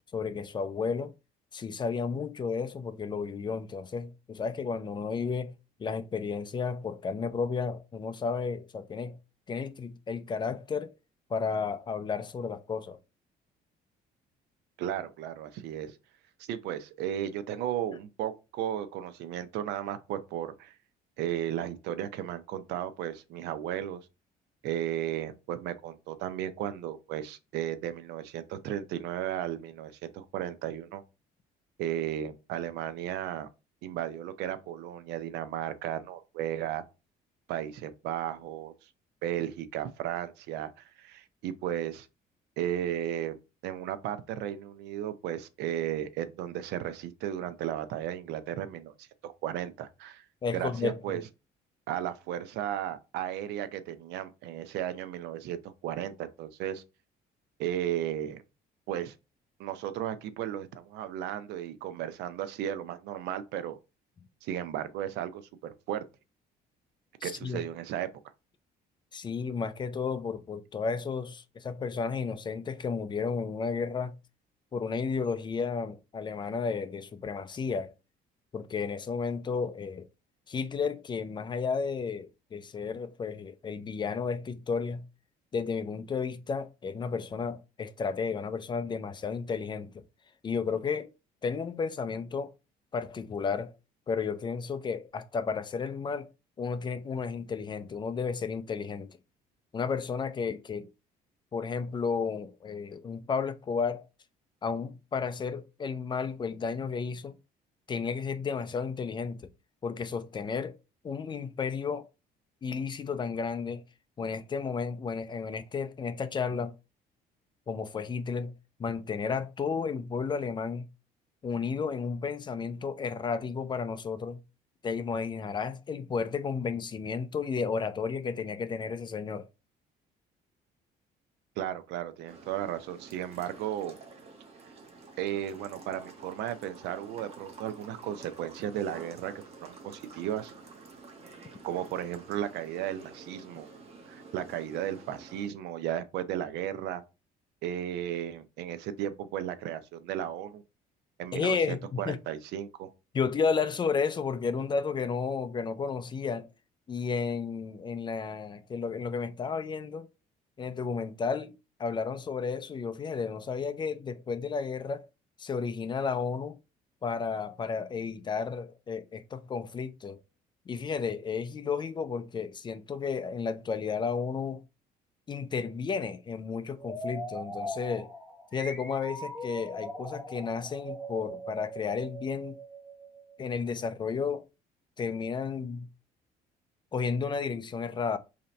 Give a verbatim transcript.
sobre que su abuelo sí sabía mucho de eso porque lo vivió. Entonces, tú sabes que cuando uno vive las experiencias por carne propia, uno sabe, o sea, tiene, tiene el, cri- el carácter para hablar sobre las cosas. Claro, claro, así es. Sí, pues eh, yo tengo un poco de conocimiento nada más pues por eh, las historias que me han contado pues mis abuelos. Eh, pues me contó también cuando pues eh, de mil novecientos treinta y nueve al mil novecientos cuarenta y uno eh, Alemania invadió lo que era Polonia, Dinamarca, Noruega, Países Bajos, Bélgica, Francia y pues eh, en una parte Reino Unido pues eh, es donde se resiste durante la batalla de Inglaterra en mil novecientos cuarenta. Es Gracias correcto. pues a la fuerza aérea que tenían en ese año en mil novecientos cuarenta. Entonces, eh, pues nosotros aquí pues lo estamos hablando y conversando así de lo más normal, pero sin embargo es algo súper fuerte que Sí. sucedió en esa época. Sí, más que todo por, por todas esos, esas personas inocentes que murieron en una guerra por una ideología alemana de, de supremacía, porque en ese momento eh, Hitler, que más allá de, de ser pues, el villano de esta historia, desde mi punto de vista, es una persona estratega, una persona demasiado inteligente. Y yo creo que tengo un pensamiento particular, pero yo pienso que hasta para hacer el mal uno tiene, uno es inteligente, uno debe ser inteligente. Una persona que, que por ejemplo, eh, un Pablo Escobar, aún para hacer el mal o el daño que hizo, tenía que ser demasiado inteligente, porque sostener un imperio ilícito tan grande, o en este momento, o en, en este, en esta charla, como fue Hitler, mantener a todo el pueblo alemán unido en un pensamiento errático para nosotros. Te imaginarás el poder de convencimiento y de oratoria que tenía que tener ese señor. Claro, claro, tienes toda la razón. Sin embargo, Eh, bueno, para mi forma de pensar hubo de pronto algunas consecuencias de la guerra que fueron positivas, como por ejemplo la caída del nazismo, la caída del fascismo ya después de la guerra, eh, en ese tiempo pues la creación de la ONU en Eh, mil novecientos cuarenta y cinco. yo te iba a hablar sobre eso porque era un dato que no, que no conocía y en, en, la, que lo, en lo que me estaba viendo en el documental hablaron sobre eso y yo fíjate, no sabía que después de la guerra se origina la ONU para, para evitar eh, estos conflictos. Y fíjate, es ilógico porque siento que en la actualidad la ONU interviene en muchos conflictos, entonces... Fíjate cómo a veces que hay cosas que nacen por, para crear el bien en el desarrollo terminan cogiendo una dirección errada.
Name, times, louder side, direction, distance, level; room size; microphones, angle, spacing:
voice 1, 0.1-1.1 1.5-5.5 5.8-9.2 9.5-10.9 11.3-13.0 50.4-51.2 67.2-67.6 69.1-74.2 74.7-77.9 78.5-80.1 80.5-85.1 85.5-89.9 90.4-91.1 91.4-92.5 92.9-93.7 94.1-96.3 96.6-99.2 99.7-100.9 101.5-104.0 104.6-107.4 107.9-109.4 109.8-110.8 111.0-112.1 112.6-113.8 114.2-116.7 117.7-118.5 118.8-120.9 121.4-124.4 124.8-129.5 151.3-152.2 153.1-156.5 156.9-160.1 160.6-165.1 165.4-166.6 167.0-170.2 170.7-174.6 175.3-178.1 178.5-182.6 183.4-184.5 185.0-185.9 186.9-188.2, left 5 dB, 25° left, 0.4 m, -32 dB
voice 2, 14.8-16.0 16.4-20.7 21.2-24.0 24.6-31.0 31.8-33.5 33.8-36.8 37.5-38.7 39.2-42.1 42.6-50.2 50.5-51.2 51.9-56.8 57.6-58.4 58.9-59.1 59.6-63.8 64.4-66.0 67.2-68.1 131.6-134.0 135.2-140.6 141.6-143.7 144.1-147.0 147.6-150.6 151.2-152.9, right 11 dB, 85° right, 0.5 m, -34 dB
sound 1, 132.3-145.5, right 3 dB, 40° right, 1.0 m, -50 dB
sound 2, 176.8-183.5, equal, ahead, 0.8 m, -40 dB
3.2 x 2.8 x 4.0 m
cardioid pair, 110°, 17 cm